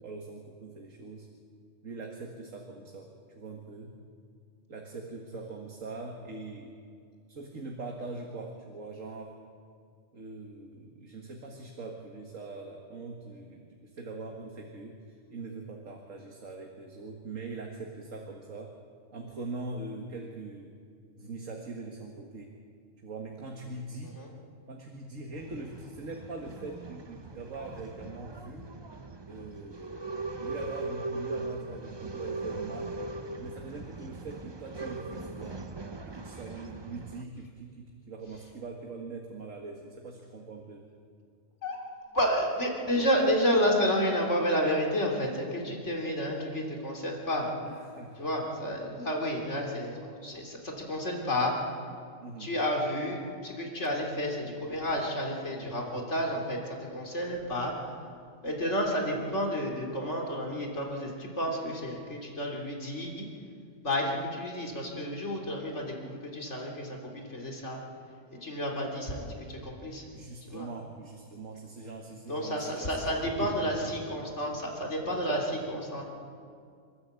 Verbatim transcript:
ou alors son couple fait des choses, lui, il accepte ça comme ça, tu vois un peu, il accepte ça comme ça, et sauf qu'il ne partage pas, tu vois, genre, euh, je ne sais pas si je peux appeler ça honte, le fait d'avoir honte fait qu'il ne veut pas partager ça avec les autres, mais il accepte ça comme ça, en prenant euh, quelques initiatives de son côté, tu vois, mais quand tu lui dis, quand tu lui dis, rien que le, ce n'est pas le fait d'avoir véritablement vu, euh, lui avoir, lui avoir traduit, mais ça ne vient que le fait que toi tu le fais, et que ça lui dit qu'il va commencer, qu'il va, qu'il va le mettre mal à l'aise. Je ne sais pas si tu comprends un peu. Bah, déjà, déjà là, ça n'a rien à voir avec la vérité en fait, c'est que tu t'es mis dans un truc qui ne te concerne pas. Tu vois, ça, ah oui, là, c'est, ça ne te concerne pas. Mm-hmm. Tu as vu, ce que tu allais faire, c'est du commérage, tu allais faire du rapportage en fait, ça ne te concerne pas. Maintenant, ça dépend de, de comment ton ami et toi, tu penses que c'est que tu dois le lui dire, bah il faut que tu lui dises, parce que le jour où ton ami va découvrir que tu savais que sa copine faisait ça, et tu ne lui as pas dit, ça veut dire que tu es complice. Justement, justement, c'est ce genre de... Donc ça, ça, ça, ça dépend de la circonstance, ça, ça dépend de la circonstance.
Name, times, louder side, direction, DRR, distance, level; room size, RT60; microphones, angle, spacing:
voice 1, 0.0-1.3 1.8-4.0 4.7-6.8 7.3-9.4 10.1-18.8 19.1-20.8 21.2-22.5 23.0-24.2 24.7-28.7 29.3-29.9 30.3-32.9 33.4-35.7 36.0-40.8 47.6-48.3 52.2-52.5 70.1-73.1, right 3 dB, 80° right, 1 dB, 2.1 m, -42 dB
Male speech man speaking / Chatter / Rattle, 25.3-37.2, right 3 dB, 25° right, 0.7 m, -40 dB
voice 2, 42.1-47.5 48.2-51.6 52.4-58.0 58.4-63.3 63.8-67.8 68.3-70.1 70.5-70.7 72.3-76.0, equal, 65° left, 0 dB, 3.5 m, -31 dB
27.5 x 13.5 x 8.3 m, 2.2 s
omnidirectional pair, 1.3 m